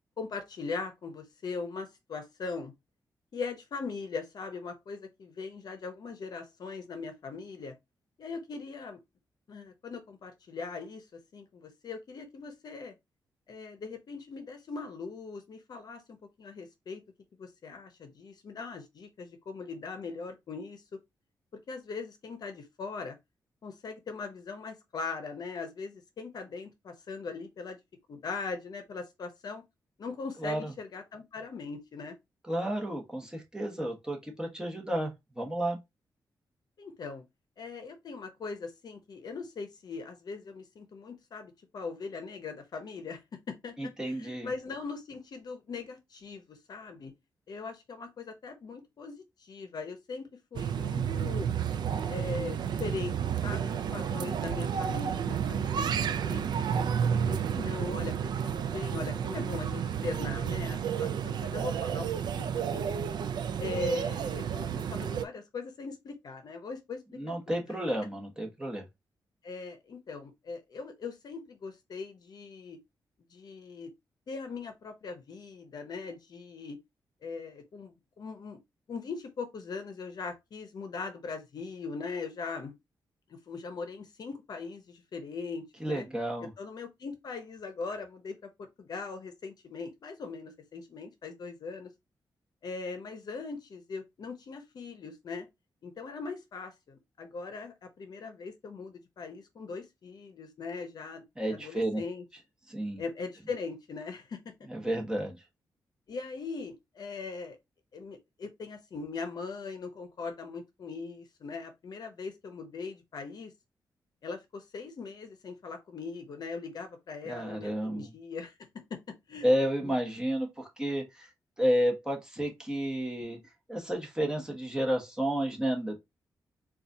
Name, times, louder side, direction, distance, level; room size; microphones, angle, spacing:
voice 1, 0.2-2.7 3.3-7.8 8.2-9.0 9.5-12.9 13.5-17.0 17.4-20.8 21.7-23.2 23.6-27.8 28.1-29.6 30.0-32.2 36.8-37.2 37.6-43.2 43.5-47.1 47.5-51.5 52.1-53.2 53.4-56.4 57.0-62.9 63.6-67.6 69.4-72.8 73.3-73.9 74.3-76.8 77.2-78.6 78.9-82.7 83.3-86.0 86.4-91.9 92.6-95.5 95.8-101.2 101.5-102.2 103.0-104.5 106.1-107.6 107.9-113.5 114.2-119.0 119.3-119.5 119.8-120.0, left 4 dB, 60° left, 0.7 m, -40 dB
voice 2, 32.5-35.8 43.8-44.5 67.2-68.9 85.8-86.5 101.4-102.0 102.7-103.0 104.7-105.4 117.2-118.1 119.4-121.3 121.6-123.4 123.7-126.0, equal, 10° right, 1.2 m, -31 dB
sound 1, 50.5-65.2, right 8 dB, 70° right, 0.4 m, -31 dB
4.2 x 2.4 x 2.6 m
wide cardioid pair, 110°, 8 cm